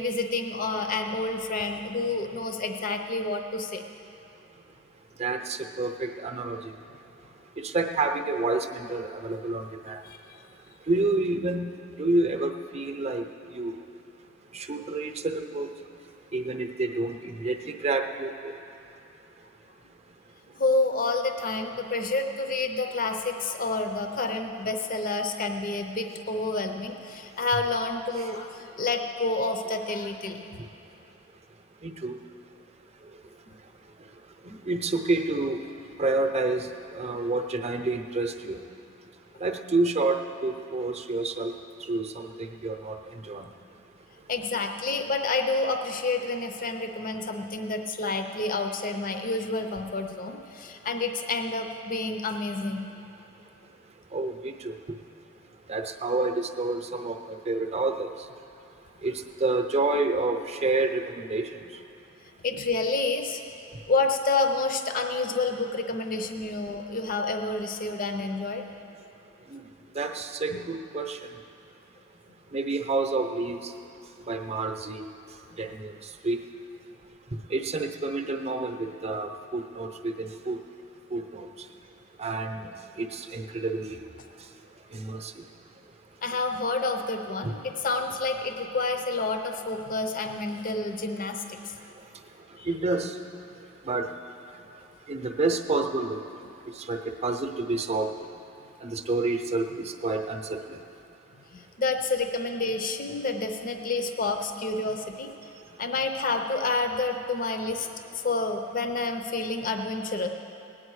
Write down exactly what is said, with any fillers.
visiting uh, an old friend who knows exactly what to say. That's a perfect analogy. It's like having a voice mentor available on demand. Do you even do you ever feel like you should read certain books, even if they don't immediately grab you? Oh, all the time. The pressure to read the classics or the current bestsellers can be a bit overwhelming. I have learned to let go of that a little. Me too. It's okay to prioritize uh, what genuinely interests you. Life's too short to force yourself through something you're not enjoying. Exactly, but I do appreciate when a friend recommends something that's slightly outside my usual comfort zone and it's end up being amazing. Oh, me too. That's how I discovered some of my favorite authors. It's the joy of shared recommendations. It really is. What's the most unusual book recommendation you, you have ever received and enjoyed? That's a good question. Maybe House of Leaves by Marzi Daniel Sweet. It's an experimental novel with uh, footnotes within foot, footnotes, and it's incredibly immersive. I have heard of that one. It sounds like it requires a lot of focus and mental gymnastics. It does, but in the best possible way. It's like a puzzle to be solved, and the story itself is quite unsettling. That's a recommendation that definitely sparks curiosity. I might have to add that to my list for when I'm feeling adventurous.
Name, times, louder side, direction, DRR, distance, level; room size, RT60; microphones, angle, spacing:
voice 1, 0.0-3.8 10.0-10.2 20.6-30.4 44.3-52.9 62.4-63.4 63.9-68.6 70.5-70.6 86.2-87.6 87.8-91.7 92.6-92.7 101.5-105.3 105.8-110.3, left 3 dB, 45° left, 6 dB, 0.6 m, -29 dB
voice 2, 5.2-6.7 7.6-10.0 10.9-11.6 12.0-13.2 13.5-13.8 14.5-15.7 16.3-18.6 31.8-32.2 34.4-35.6 36.0-38.6 39.4-41.5 41.9-42.9 43.2-43.5 54.1-54.7 55.7-58.1 59.0-61.5 69.5-69.6 69.9-71.2 72.5-73.7 74.3-75.0 75.6-76.0 76.2-76.4 77.5-80.6 81.1-81.5 82.2-82.7 83.0-84.0 84.9-85.4 87.4-87.5 92.7-93.2 93.9-94.1 95.1-96.3 96.7-98.1 98.8-100.8, right 3 dB, 35° right, 6 dB, 0.7 m, -29 dB
18.5 x 8.9 x 4.8 m, 2.8 s
head